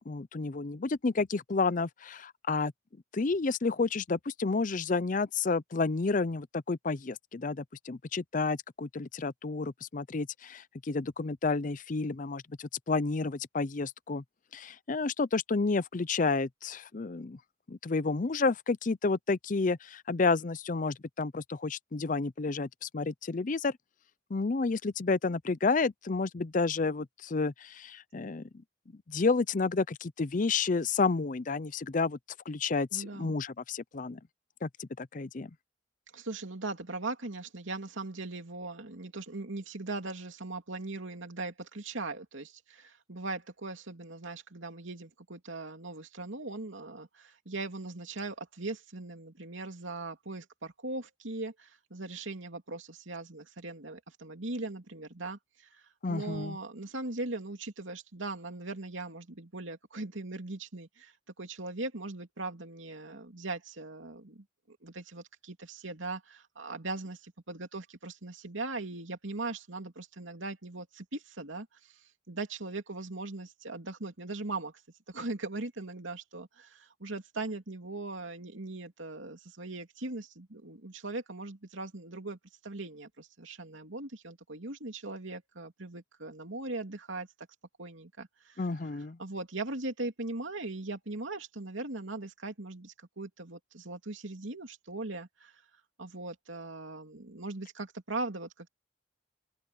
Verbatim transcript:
вот у него не будет никаких планов. А ты, если хочешь, допустим, можешь заняться планированием вот такой поездки, да, допустим, почитать какую-то литературу, посмотреть какие-то документальные фильмы, может быть, вот спланировать поездку. Э, что-то, что не включает, э, твоего мужа в какие-то вот такие обязанности. Он, может быть, там просто хочет на диване полежать и посмотреть телевизор. Ну, а если тебя это напрягает, может быть, даже вот, э, э, делать иногда какие-то вещи самой, да, не всегда вот включать Да. мужа во все планы. Как тебе такая идея? Слушай, ну да, ты права, конечно. Я на самом деле его не то, ш- н- не всегда даже сама планирую, иногда и подключаю. То есть бывает такое, особенно, знаешь, когда мы едем в какую-то новую страну, он, а, я его назначаю ответственным, например, за поиск парковки, за решение вопросов, связанных с арендой автомобиля, например, да. Мгм. Но на самом деле, ну, учитывая, что да, наверное, я, может быть, более какой-то энергичный такой человек, может быть, правда, мне взять э, вот эти вот какие-то все, да, а, обязанности по подготовке просто на себя, и я понимаю, что надо просто иногда от него отцепиться, да, дать человеку возможность отдохнуть. Мне даже мама, кстати, такое говорит иногда, что уже отстань от него, э, не, не это со своей активностью. У у человека может быть разное другое представление просто совершенно об отдыхе. Он такой южный человек, э, привык э, на море отдыхать так спокойненько. Мгм. Вот, я вроде это и понимаю, и я понимаю, что, наверное, надо искать, может быть, какую-то вот золотую середину, что ли. Вот, а, может быть, как-то правда, вот как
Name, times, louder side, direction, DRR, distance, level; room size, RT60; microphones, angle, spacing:
voice 1, 0.1-2.7 3.1-14.2 14.5-17.4 17.7-23.7 24.3-28.4 29.1-32.2 32.5-34.2 34.6-35.5 56.0-56.6 88.6-89.2, left 4 dB, 40° left, 0.5 m, -30 dB
voice 2, 32.9-33.3 36.1-55.8 56.1-72.0 72.3-74.7 75.1-82.4 82.6-87.3 87.8-88.6 89.2-95.5 96.0-98.7, right 2 dB, 80° right, 2.8 m, -39 dB
open air
head